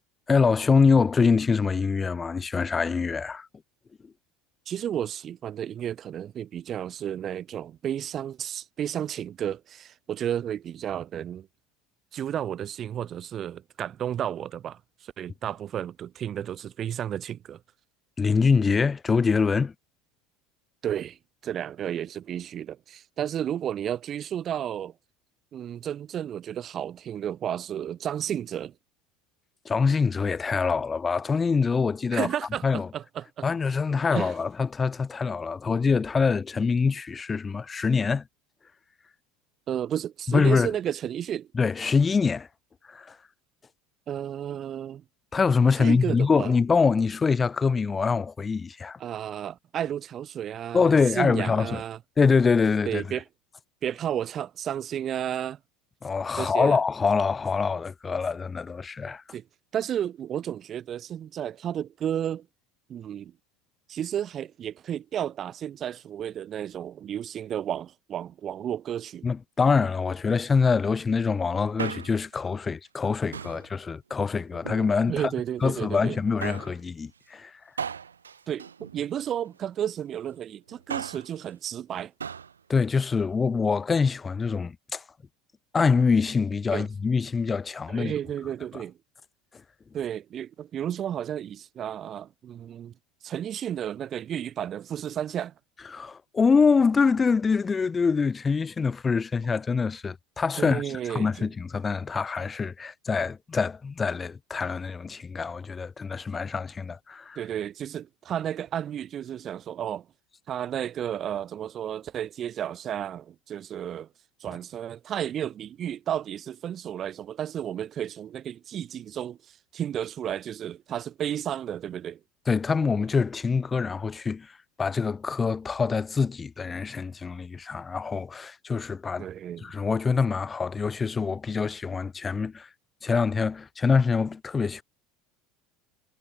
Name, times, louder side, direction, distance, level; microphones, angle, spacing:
voice 1, 0.3-3.5 18.2-19.7 29.7-32.3 32.6-32.9 33.4-38.2 40.3-40.7 41.5-42.5 42.9-43.2 45.3-49.0 50.7-51.8 52.2-53.0 56.0-59.2 69.2-75.3 75.6-77.5 82.7-85.0 85.7-88.1 95.9-107.4 122.5-124.5 124.8-129.3 129.6-132.7 133.0-134.8, left 5 dB, 25° left, 3.5 m, -24 dB
voice 2, 4.7-11.5 12.1-17.6 20.8-21.2 21.4-24.9 25.5-28.7 32.1-33.5 34.1-34.3 39.7-41.5 44.1-45.0 45.8-46.5 49.0-52.0 52.9-53.2 53.8-55.6 56.4-56.8 59.3-59.4 59.7-62.5 62.9-63.3 63.9-69.3 75.1-76.2 78.5-82.1 86.7-86.9 87.9-89.0 89.9-92.9 93.2-95.5 100.6-101.5 107.4-110.1 110.5-114.1 114.4-122.2 129.2-129.7, right 10 dB, 40° right, 3.6 m, -32 dB
Male speech man speaking, 71.6-72.4 73.3-73.7 74.5-75.3 76.4-76.8 77.8-79.4 80.7-81.3 82.2-82.5 82.8-82.9, right 7 dB, 85° right, 7.7 m, -37 dB
figure-of-eight pair, 70°, 0 cm